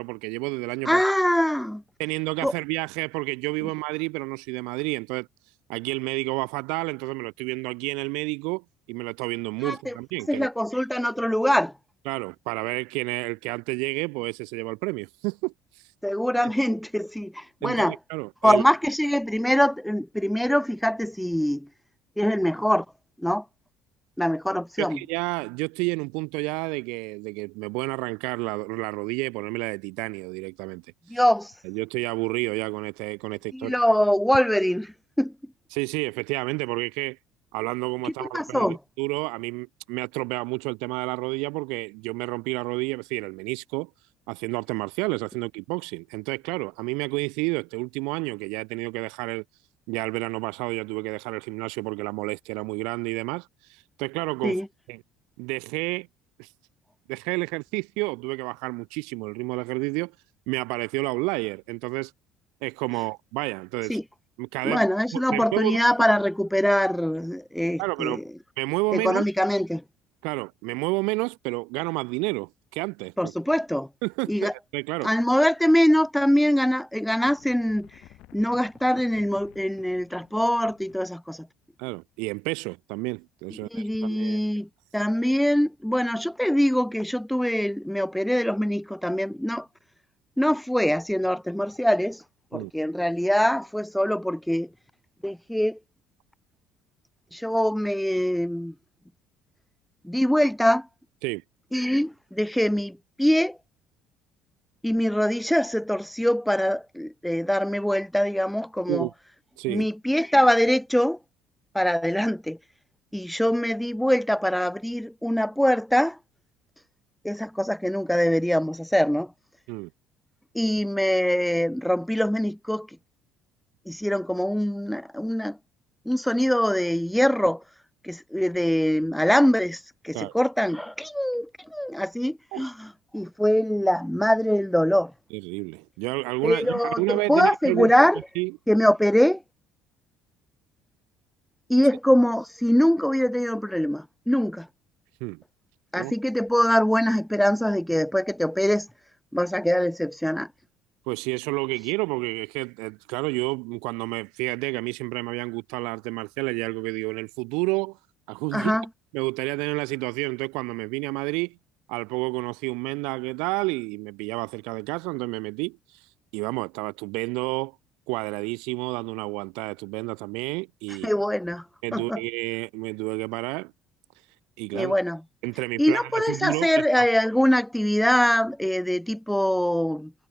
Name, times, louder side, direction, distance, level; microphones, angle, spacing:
voice 1, 0.0-1.0 2.0-5.3 5.7-10.5 12.1-15.5 17.6-18.6 24.8-30.8 31.6-33.7 35.7-37.2 37.5-43.9 44.3-49.4 49.9-54.6 54.9-55.0 55.4-56.1 56.4-56.5 57.1-60.1 60.5-62.1 62.6-64.0 64.4-64.8 65.1-65.8 67.8-68.2 68.6-69.3 70.2-73.3 74.0-75.1 81.8-84.4 92.5-92.7 101.2-101.4 108.9-109.1 109.6-109.9 119.7-119.9 130.1-130.3 132.5-132.7 135.3-137.9 138.4-138.5 145.2-145.4 145.9-146.1 151.1-158.0 158.3-158.7 159.1-161.6 161.9-165.8 166.3-167.8 168.1-171.1 171.8-173.7 174.6-174.9 175.4-176.7, right 29 dB, 80° right, 0.5 m, -30 dB
voice 2, 0.8-1.8 2.4-2.5 9.6-9.9 10.3-11.7 16.0-18.0 18.4-21.7 22.2-22.8 23.2-23.4 24.2-25.0 31.1-31.5 33.5-35.3 38.2-38.8 54.4-54.7 63.9-64.0 64.6-68.2 68.9-69.8 73.2-73.9 74.3-74.5 75.0-77.9 78.3-81.5 83.7-89.7 90.4-92.2 92.5-94.7 95.2-95.8 97.3-98.7 100.0-100.9 101.7-103.6 104.8-109.1 109.7-111.2 111.7-112.6 113.1-116.2 117.2-119.3 120.5-122.9 123.8-125.6 126.0-127.6 128.0-135.1 136.4-138.2 138.7-139.4 141.7-144.7 145.9-148.9 149.3-150.5 158.5-158.8 171.0-171.6 171.9-172.2 174.7-175.2 175.8-180.1, equal, 5° left, 1.4 m, -23 dB
sound 1, 77.2-81.2, left 16 dB, 70° left, 5.6 m, -55 dB
supercardioid pair, 75°, 0 cm